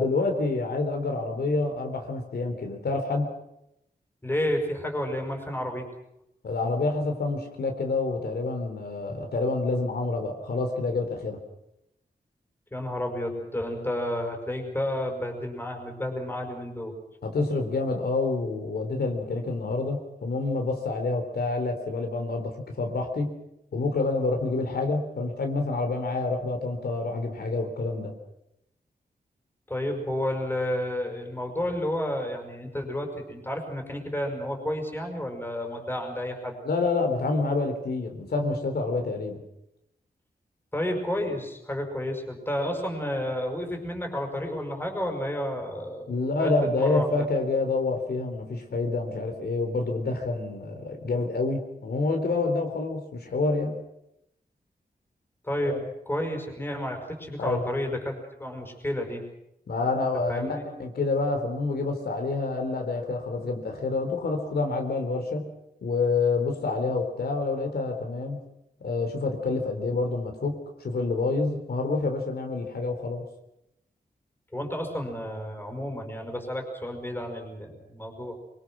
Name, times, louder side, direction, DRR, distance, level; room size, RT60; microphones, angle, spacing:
voice 1, 0.0-3.3 6.4-11.4 17.2-23.3 23.7-28.1 36.6-39.4 46.1-53.8 55.6-55.8 57.4-57.6 59.7-65.5 65.8-68.4 68.8-73.2, left 3 dB, 85° left, 4 dB, 3.8 m, -28 dB
voice 2, 4.2-5.9 12.7-16.9 29.7-36.6 40.7-46.1 46.4-47.3 55.4-59.2 60.3-60.6 74.5-78.4, left 1 dB, 15° left, 2 dB, 5.5 m, -31 dB
25.0 x 24.0 x 6.3 m, 0.82 s
wide cardioid pair, 150°, 16 cm